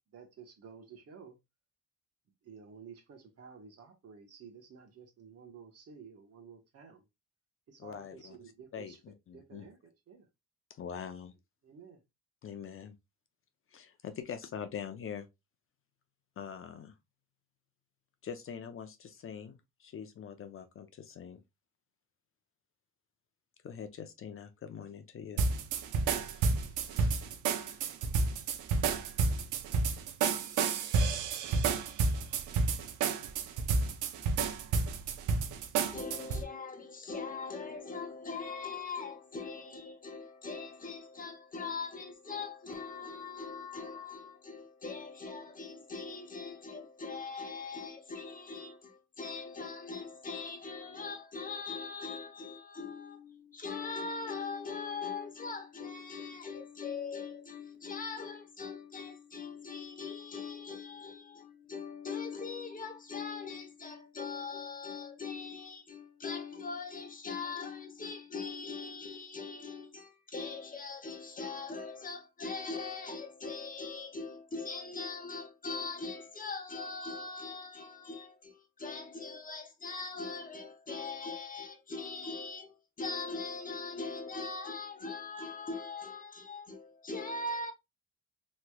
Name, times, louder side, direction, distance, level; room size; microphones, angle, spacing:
voice 1, 0.1-1.4 2.4-7.0 7.7-9.0 9.3-10.3 11.6-12.0, right 6 dB, 55° right, 1.1 m, -52 dB
voice 2, 7.8-9.7 10.7-11.3 12.4-12.9 13.7-15.3 16.4-16.9 18.2-21.4 23.6-25.4 26.3-26.6 26.9-27.2 29.7-29.8, left 7 dB, 45° left, 0.5 m, -44 dB
sound 1, 25.4-36.4, right 4 dB, 80° right, 0.6 m, -30 dB
voice 3, 35.9-87.7, left 4 dB, 30° left, 0.9 m, -41 dB
3.2 x 3.0 x 2.2 m
cardioid pair, 90°, 30 cm